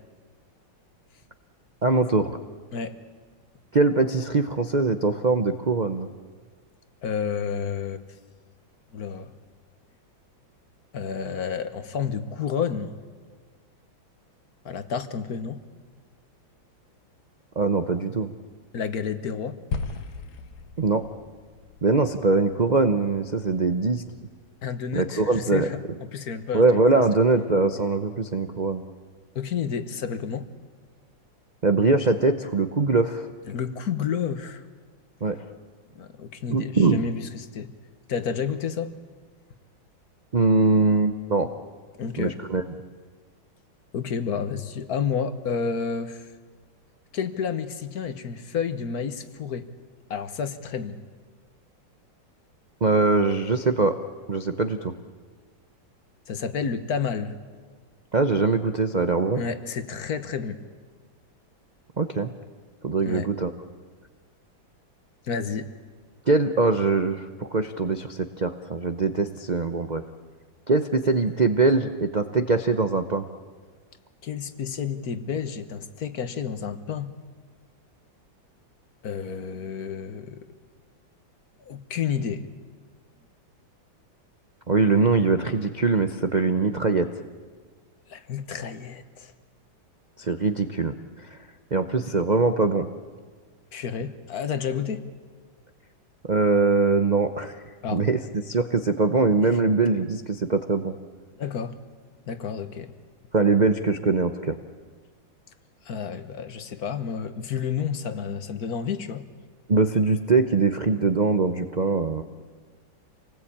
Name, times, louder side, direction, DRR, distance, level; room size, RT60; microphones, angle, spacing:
voice 1, 1.8-2.4 3.7-6.1 17.6-18.3 20.8-21.0 21.8-24.0 24.9-25.7 26.5-28.8 31.6-33.3 35.2-35.4 36.5-37.1 40.3-41.5 42.2-42.6 52.8-53.9 54.3-54.9 58.1-59.4 62.0-62.3 62.8-63.5 66.3-70.0 70.7-73.2 84.7-87.1 90.2-91.4 91.7-92.9 96.3-97.6 97.9-101.0 103.3-104.6 109.7-112.2, right 3 dB, 75° right, 6 dB, 0.4 m, -22 dB
voice 2, 7.0-8.0 8.9-9.3 10.9-12.9 14.6-15.6 18.7-19.6 24.6-26.7 29.3-30.4 33.5-34.6 35.9-37.7 38.1-38.9 42.0-42.4 43.9-46.3 47.1-49.7 50.1-51.0 56.3-57.4 59.3-60.6 63.0-63.3 65.2-65.7 74.2-77.1 79.0-80.5 81.7-82.5 88.1-89.3 93.7-95.0 97.8-98.0 101.4-101.8 102.3-102.9 105.8-109.2, left 6 dB, 55° left, 11 dB, 1.5 m, -30 dB
sound 1, 19.7-24.1, left 4 dB, 75° left, 2.0 m, -37 dB
27.0 x 19.0 x 8.7 m, 1.5 s
omnidirectional pair, 2.2 m